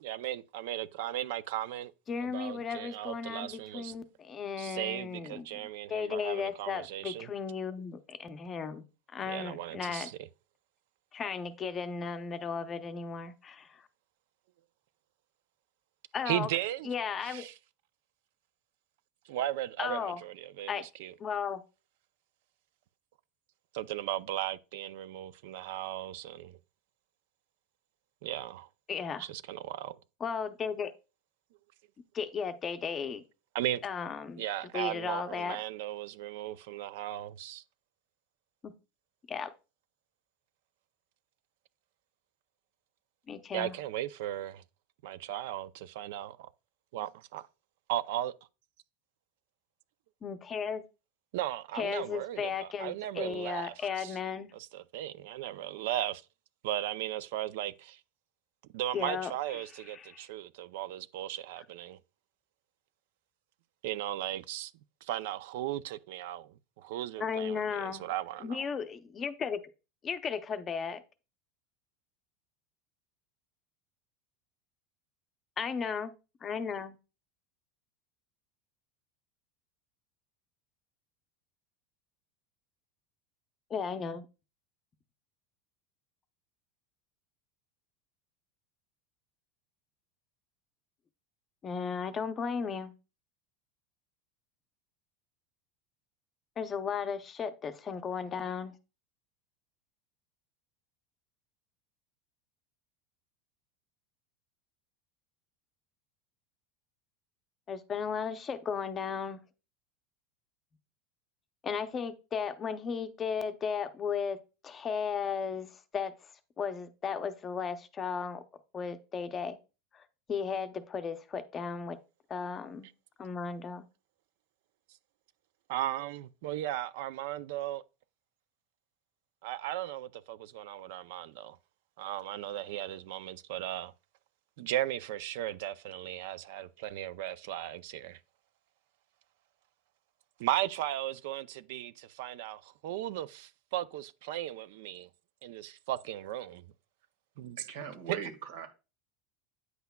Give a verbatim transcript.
Yeah, I made I made a I made my comment. Jeremy, about whatever's going on between and because Jeremy and Day him Day, that's a conversation. Up between you and him. I'm yeah, I wanted not to see. Trying to get in the middle of it anymore. Oh, he did? Yeah, I'm. Well, I read I read oh, majority of it. It I, was cute. Well, something about Black being removed from the house and yeah. Yeah. It's just kind of wild. Well, Day Day, Day, yeah, Day Day. I mean, um, yeah, deleted all that. Orlando was removed from the house. Yeah. Me too. Yeah, I can't wait for my child to find out. Well, all, all and Taz, no, Taz is back as a uh, admin. That's the thing. I never left, but I mean, as far as like. The, yeah. My trial is to get the truth of all this bullshit happening. You know, like find out who took me out, who's been playing with me. That's what I want to know. You, you're gonna, you're gonna come back. I know, I know. Yeah, I know. Yeah, I don't blame you. There's a lot of shit that's been going down. There's been a lot of shit going down. And I think that when he did that with Taz, that's was that was the last trial with Day Day. He had to put his foot down with um, Armando. Um. Well, yeah, Armando. I, I don't know what the fuck was going on with Armando. Um. I know that he had his moments, but uh, Jeremy for sure definitely has had plenty of red flags here. My trial is going to be to find out who the fuck was playing with me in this fucking room. I can't wait, crap.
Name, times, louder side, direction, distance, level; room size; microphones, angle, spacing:
voice 1, 0.0-1.9 2.2-3.9 4.6-7.3 9.3-10.2 16.3-16.9 17.2-17.5 19.3-21.1 23.7-26.6 28.2-28.7 29.2-30.0 33.5-33.8 34.4-37.6 43.5-44.6 45.0-46.5 46.9-47.5 47.9-48.3 51.3-54.1 54.5-56.2 56.6-58.0 58.7-62.0 63.8-64.7 65.0-68.7 125.7-127.8 129.4-131.6 132.0-133.9 134.6-138.2 140.4-145.1 145.4-146.7 147.4-147.7 148.1-148.2, right 13 dB, 65° right, 0.4 m, -36 dB
voice 2, 2.1-10.1 11.1-13.9 16.1-16.5 16.8-17.5 19.8-20.2 20.7-20.9 21.2-21.6 28.9-29.3 30.2-30.9 32.1-33.2 33.8-34.4 34.7-35.6 38.6-38.7 39.3-39.5 43.3-43.7 50.2-50.8 51.7-54.5 58.9-60.3 67.2-68.1 68.4-69.6 70.0-71.0 75.6-76.1 76.4-77.0 83.7-84.3 91.6-92.9 96.6-98.8 107.7-109.4 111.6-118.4 118.7-119.6 119.9-122.0 122.3-122.9 123.2-123.9, left 6 dB, 20° left, 0.6 m, -35 dB
voice 3, 147.7-148.7, right 7 dB, 90° right, 1.8 m, -40 dB
9.4 x 8.0 x 2.3 m
supercardioid pair, 175°, 0 cm